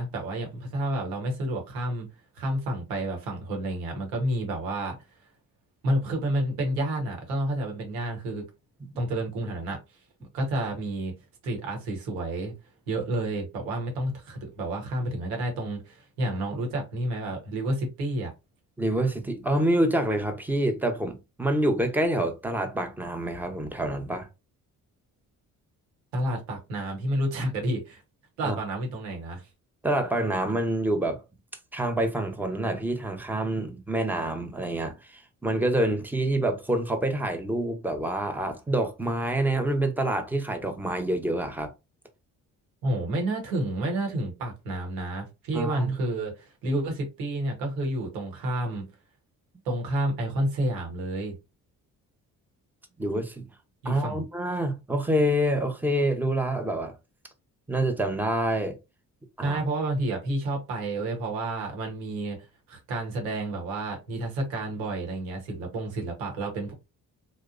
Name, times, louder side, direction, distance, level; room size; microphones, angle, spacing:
voice 1, 0.0-2.1 2.3-4.9 5.8-8.4 9.0-10.0 10.3-11.1 11.4-12.5 12.9-18.3 26.1-28.0 28.4-29.5 42.8-48.9 49.6-51.4 53.8-54.2 59.4-66.7, right 1 dB, 90° right, 1.0 m, -30 dB
voice 2, 18.8-24.3 28.4-28.6 29.8-31.2 31.7-41.7 45.5-46.0 53.0-53.4 53.8-57.0 57.7-58.7 59.4-59.6, right 1 dB, 5° right, 0.7 m, -27 dB
2.9 x 2.1 x 2.4 m
hypercardioid pair, 50°, 41 cm